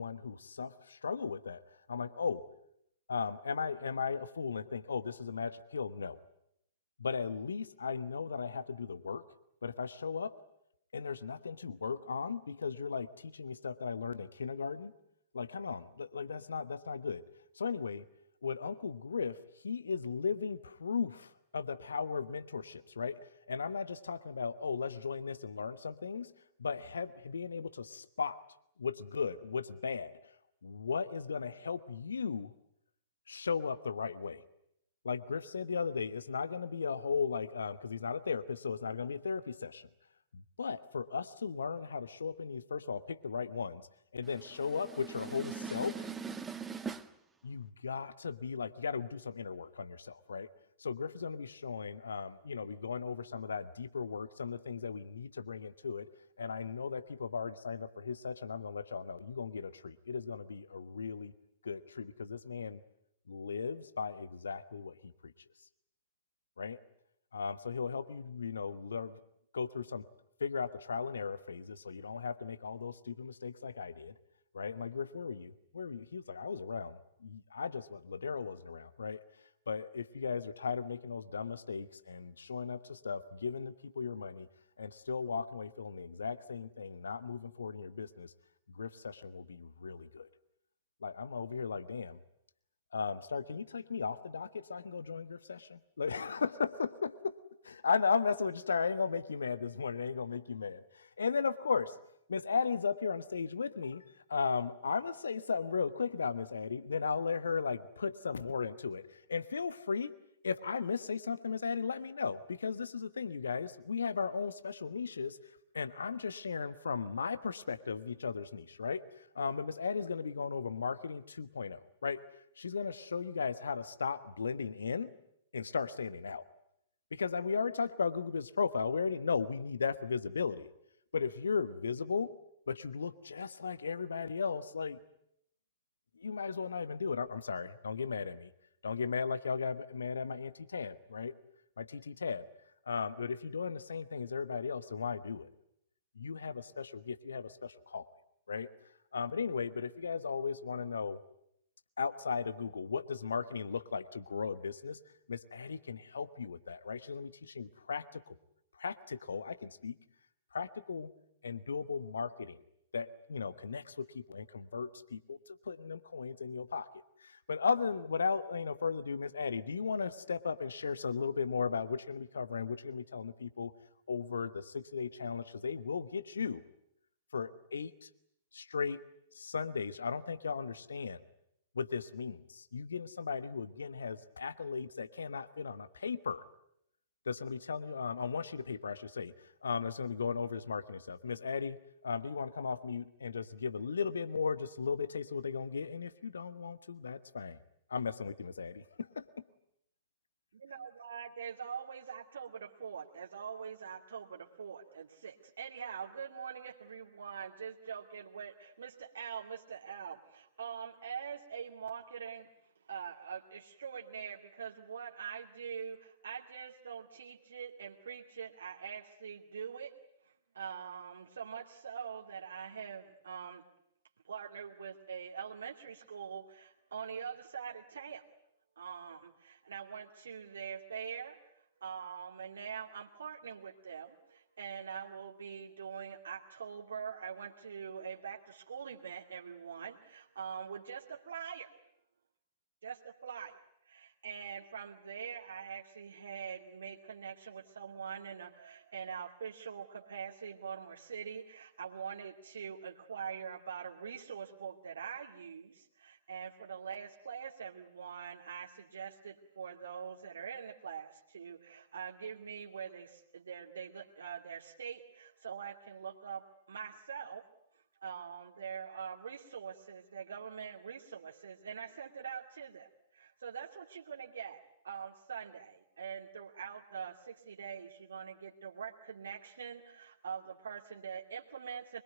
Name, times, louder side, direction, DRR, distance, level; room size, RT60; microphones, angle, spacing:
voice 1, 0.0-1.6 1.9-2.4 3.1-6.2 7.0-9.2 9.6-10.4 10.9-14.9 15.3-17.2 17.6-18.0 18.4-23.2 23.5-26.3 26.6-28.4 28.8-30.1 30.6-32.5 33.3-34.4 35.0-39.9 40.6-43.8 44.1-45.9 47.4-50.5 50.8-56.1 56.4-61.3 61.6-62.8 63.3-65.3 66.6-66.8 67.3-69.2 69.5-70.0 70.4-74.1 74.5-79.2 79.7-84.5 84.8-88.3 88.7-90.3 91.0-92.2 92.9-97.4 97.6-102.0 102.3-104.0 104.3-110.1 110.4-115.4 115.7-122.2 122.6-125.1 125.5-126.4 127.1-130.7 131.1-132.3 132.7-135.0 136.2-138.5 138.8-141.4 141.8-142.4 142.9-145.5 146.2-148.1 148.5-148.7 149.1-151.2 152.0-155.0 155.3-158.4 158.8-160.0 160.5-161.1 161.4-162.6 162.9-165.4 165.7-166.9 167.2-173.7 174.1-176.6 177.3-178.1 178.5-179.0 179.3-181.2 181.7-186.4 187.3-189.3 189.6-191.8 192.0-197.6 197.9-199.2, left 5 dB, 65° left, 13 dB, 1.2 m, -36 dB
voice 2, 44.2-47.2, right 6 dB, 10° right, 9 dB, 1.4 m, -42 dB
voice 3, 200.5-212.5 212.9-220.0 220.5-223.6 224.2-228.2 228.8-231.4 231.8-241.7 242.8-243.6 243.9-267.5 268.0-282.0, right 7 dB, 65° right, 0 dB, 2.3 m, -44 dB
24.5 x 22.5 x 9.3 m, 0.75 s
figure-of-eight pair, 110°, 0 cm